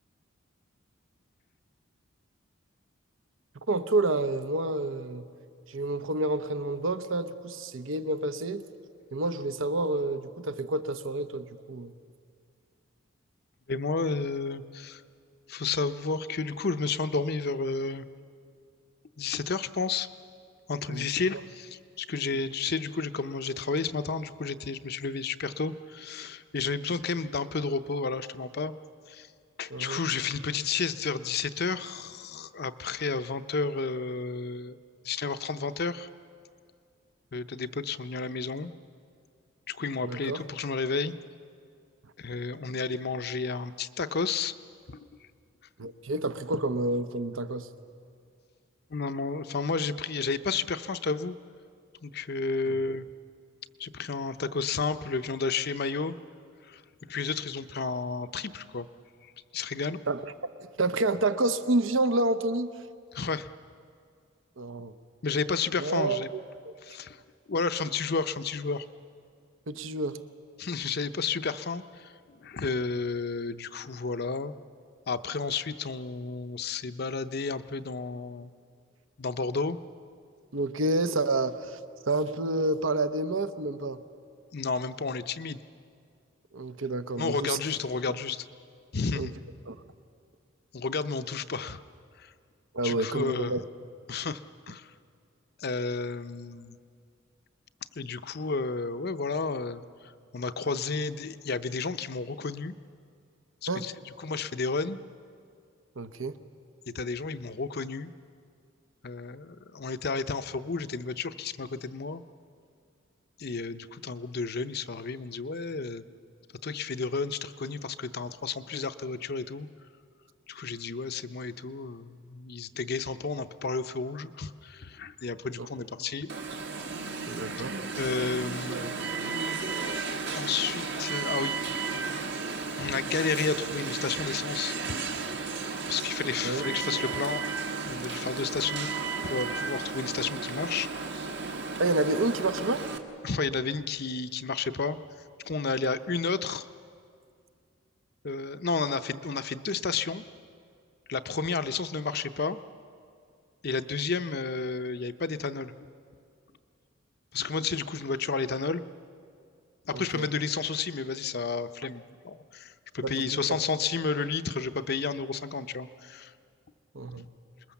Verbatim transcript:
Du coup, en taux, là, euh, moi, euh, j'ai eu mon premier entraînement de boxe, là, du coup, c'est gay, bien passé. Et moi, je voulais savoir, euh, du coup, t'as fait quoi de ta soirée, toi, du coup? Et moi, euh, faut savoir que du coup, je me suis endormi vers euh, dix-sept heures, je pense. Un truc du style. Parce que j'ai, tu sais, du coup, j'ai comme j'ai travaillé ce matin, du coup, j'étais, je me suis levé super tôt. Et j'avais besoin quand même d'un peu de repos, voilà, je te mens pas. Du coup, Mhm. j'ai fait une petite sieste vers dix-sept heures. Après, à vingt heures, euh, dix-neuf heures trente, vingt heures, euh, t'as des potes qui sont venus à la maison. Du coup, ils m'ont appelé et tout D'accord. pour que je me réveille. Euh, on est allé manger un petit tacos. Ok, t'as pris quoi comme, euh, comme tacos? On a man- Enfin, moi, j'ai pris, j'avais pas super faim, je t'avoue. Donc, euh, j'ai pris un taco simple, viande hachée, mayo. Et puis les autres, ils ont pris un triple, quoi. Ils se régalent. T'as t'as pris un tacos, une viande, là, Anthony? Ouais. Oh. Mais j'avais pas super faim. j'ai- Ouais, Voilà, je suis un petit joueur, je suis un petit joueur. petit joueur. J'avais pas super faim. Euh, du coup, voilà. Après, ensuite, on s'est baladé un peu dans, dans Bordeaux. Ok, ça, ça a un peu parlé à des meufs, même pas. Non, même pas, on est timide. Ok, d'accord, Non, on mais je regarde sais. juste, on regarde juste. Ok. On regarde, mais on touche pas. Ah Du ouais, coup, comme les euh, meufs. euh, et du coup, euh, ouais, voilà. euh, on a croisé, des- il y avait des gens qui m'ont reconnu. Parce que tu sais, Hein? du coup, moi, je fais des runs. Ok. Et t'as des gens, ils m'ont reconnu. Euh, on était arrêté à un feu rouge, était une voiture qui se met à côté de moi. Et euh, du coup, t'as un groupe de jeunes, ils sont arrivés, ils m'ont dit, ouais, euh, c'est pas toi qui fais des runs, je t'ai reconnu parce que t'as un trois cents plus derrière ta voiture et tout. Du coup, j'ai dit, ouais, c'est moi et tout. Euh, Ils étaient gays sympas, on a un peu parlé au feu rouge. Et après, du coup, on est parti. D'accord. Euh, ensuite, euh, ah oui, on a galéré à trouver une station d'essence. Parce qu'il fallait, fallait que je Ouais. fasse le plein. On a dû faire deux stations pour euh, pouvoir trouver une station qui marche. Ah, il y en avait une qui marchait pas? Enfin, il y en avait une qui, qui ne marchait pas. Du coup, on est allé à une autre. Euh, non, on en a fait, on a fait deux stations. La première, l'essence ne marchait pas. Et la deuxième, euh, il n'y avait pas d'éthanol. Parce que moi, tu sais, du coup, j'ai une voiture à l'éthanol. Après, je peux mettre de Ok. l'essence aussi, mais vas-y, ça flemme. Je peux Ça payer coûte plus soixante cher. centimes le litre, je vais pas payer un euro cinquante, tu vois. Mhm.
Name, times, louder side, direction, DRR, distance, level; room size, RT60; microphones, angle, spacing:
voice 1, 3.7-5.3 5.7-8.6 9.1-11.9 20.9-21.1 29.7-30.0 40.0-40.4 45.8-47.7 52.7-52.8 60.1-60.2 60.8-62.7 64.6-64.9 65.8-66.2 66.6-66.7 69.7-70.2 80.5-81.8 82.1-84.0 86.5-87.6 88.0-88.1 89.1-89.3 89.7-89.8 92.7-93.6 103.7-103.8 106.0-106.4 125.6-125.7 127.3-127.8 128.2-128.3 136.4-136.6 141.8-142.8 159.9-160.3 163.0-163.6 166.9-167.2, right 2 dB, 75° right, 11 dB, 0.9 m, -29 dB
voice 2, 13.7-15.0 15.5-18.1 19.2-20.1 20.7-28.7 29.1-29.3 29.6-34.8 35.0-36.1 37.3-38.7 39.7-41.1 42.2-44.5 44.9-45.1 48.9-51.4 52.0-53.1 53.8-56.1 56.7-56.8 57.1-58.9 59.5-60.0 63.1-63.5 65.2-66.3 66.8-67.2 67.5-68.9 70.6-74.5 75.1-78.5 79.2-79.8 84.5-85.6 87.2-88.5 88.9-89.3 90.7-91.8 92.2-92.3 92.8-93.5 94.1-94.4 94.7-94.9 95.6-96.8 98.0-99.8 100.3-102.7 103.6-103.9 104.2-105.0 106.9-108.1 109.0-112.2 113.4-116.0 116.6-119.7 120.5-126.3 127.9-128.9 130.3-131.6 132.8-135.0 135.9-137.5 137.8-138.9 139.2-140.9 143.2-145.0 145.4-146.7 148.2-150.2 151.1-152.6 153.6-155.7 157.3-158.8 159.9-166.3, left 4 dB, 50° left, 11 dB, 0.7 m, -31 dB
Alarm, 126.3-143.0, right 4 dB, 60° right, 1.6 m, -34 dB
27.0 x 21.0 x 7.2 m, 2.3 s
head